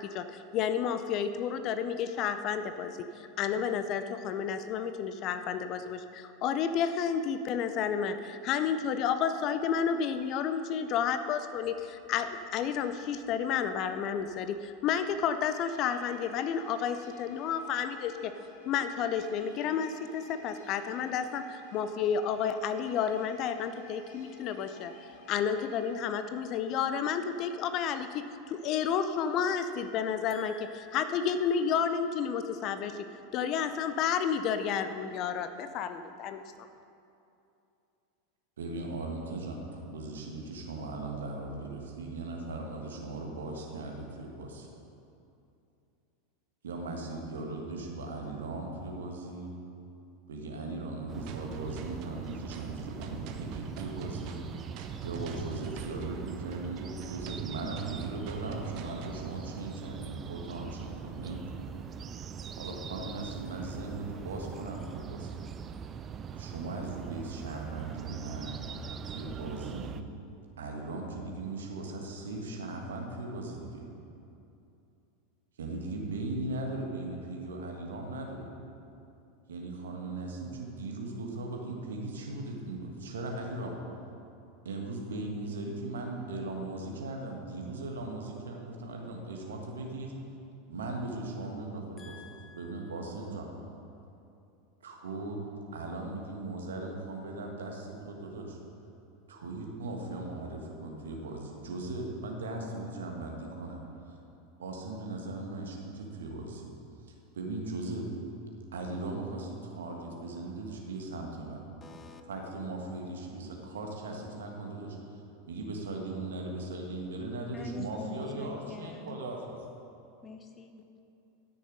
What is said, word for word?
جان، یعنی مافیای تو رو داره میگه شهروند بازی. انا به نظر تو خانم نسیم میتونه شهروند بازی باشه؟ آره بخندید به نظر من همینطوری. آقا ساید منو بهنیا رو میتونید راحت باز کنید. علی رام شیش داری منو برای من میذاری، من که کارت دستم شهروندیه، ولی این آقای سیت نو هم فهمیدش که من چالش نمیگیرم از سیت سه، پس قطعا من دستم مافیای آقای علی یار من دقیقا تو دکی میتونه باشه. الان که دارین همه تو میزن یار من تو دک آقای علی که تو ایرور شما هستید به نظر من که حتی یه دونه یار نمیتونی متصور شی، داری اصلا بر میداری از روی یارات. بفرمایید امیرسام. ببین آرمیتا جان، تو پوزیشنی که شما الان قرار گرفتی یه نفر اومده شما رو باز کرده توی بازی، یا مسیر دیالوگ داشتی با علیرام توی بازی بگی علیرام انتخاب بازی نداره، بین پگی و علیرام نداره. یعنی خانم نسیم چون دیروز گفت آقا این پگی چی بوده، چرا علیرام امروز بین میذاری که من اعلام موضع کردم، دیروز اعلام موضع کردم گفتم علیرام اجماع تو بگیر، من به جای شما میام داخل بازپرسی. ببین قاسم جان، تو الان میگی موضع رو میخوام بدم دست تو داداش، تو یک مافیا معرفی کن توی بازی. جزء من درس رو جنبندی کنم، قاسم به نظرم مشکوکه توی بازی. ببین جزء علیرام خواستی تارگت بزنی داداش به سمت من، فکت مافیایی داشتی مثلا کارت کثیف نکن داداش، میگی به ساید اون نره به ساید این بره، نه داداش مافیا یار چه. خداحافظ. مرسی.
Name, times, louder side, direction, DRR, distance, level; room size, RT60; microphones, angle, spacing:
voice 1, 0.0-18.3 18.7-24.9 25.3-30.7 30.9-33.0 33.3-36.7, left 7 dB, 40° left, 10 dB, 0.5 m, -31 dB
sound 1, 15.4-26.0, equal, 70° left, 2.5 m, -57 dB
voice 2, 30.3-31.3 92.0-93.0 111.8-112.2 117.5-119.2 120.2-120.7, left 3 dB, 25° left, 5 dB, 1.0 m, -46 dB
voice 3, 38.6-44.7 46.6-49.5 50.3-54.4 55.0-61.7 62.6-65.3 66.3-68.5 69.0-70.0 70.6-73.8 75.6-78.5 79.5-83.7 84.6-90.1 90.7-92.2 92.6-93.5 94.8-95.4 95.7-98.6 99.3-103.8 104.1-104.2 104.6-106.7 107.3-108.0 108.7-111.6 112.3-115.0 115.5-119.4, right 2 dB, 70° right, 2 dB, 1.5 m, -38 dB
sound 2, 51.1-70.0, right 7 dB, 30° right, 0.5 m, -42 dB
sound 3, 51.3-59.3, right 7 dB, 50° right, 0.9 m, -45 dB
12.5 x 6.4 x 5.2 m, 2.7 s
figure-of-eight pair, 85°, 0 cm